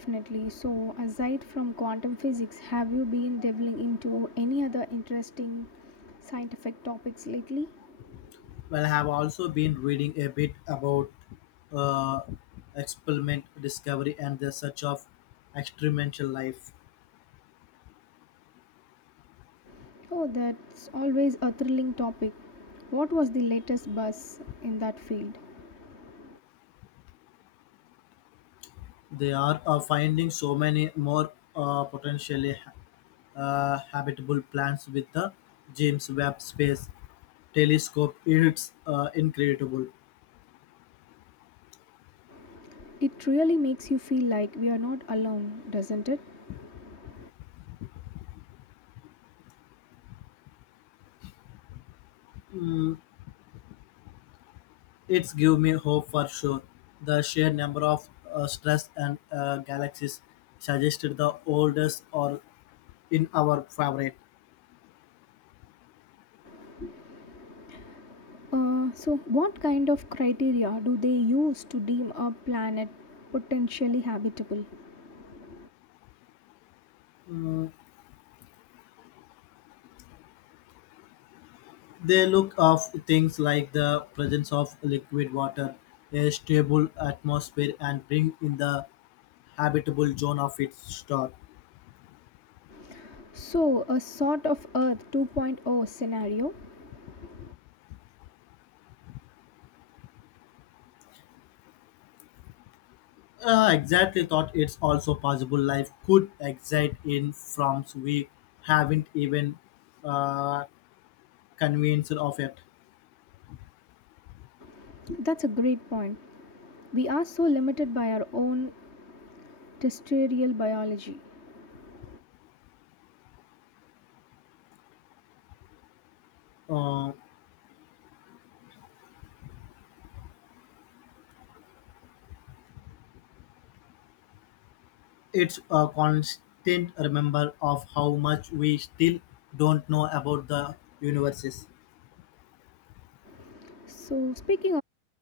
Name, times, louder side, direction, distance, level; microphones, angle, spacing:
voice 1, 0.0-7.9 19.7-26.4 42.3-47.3 66.4-75.7 92.7-97.5 114.6-122.2 143.2-144.8, left 2 dB, 15° left, 2.5 m, -29 dB
voice 2, 8.7-11.1 11.7-12.3 12.8-15.0 15.6-16.6 29.1-32.6 33.4-35.3 35.8-36.9 37.5-39.9 52.5-53.0 55.1-56.6 57.0-60.2 60.6-62.4 63.1-64.1 77.3-77.7 82.0-85.8 86.1-88.9 89.6-91.3 103.4-108.3 108.6-109.6 110.0-110.7 111.6-112.5 126.7-127.2 135.3-136.4 136.7-139.2 139.5-140.8 141.0-141.7, left 17 dB, 90° left, 3.5 m, -26 dB
omnidirectional pair, 5.5 m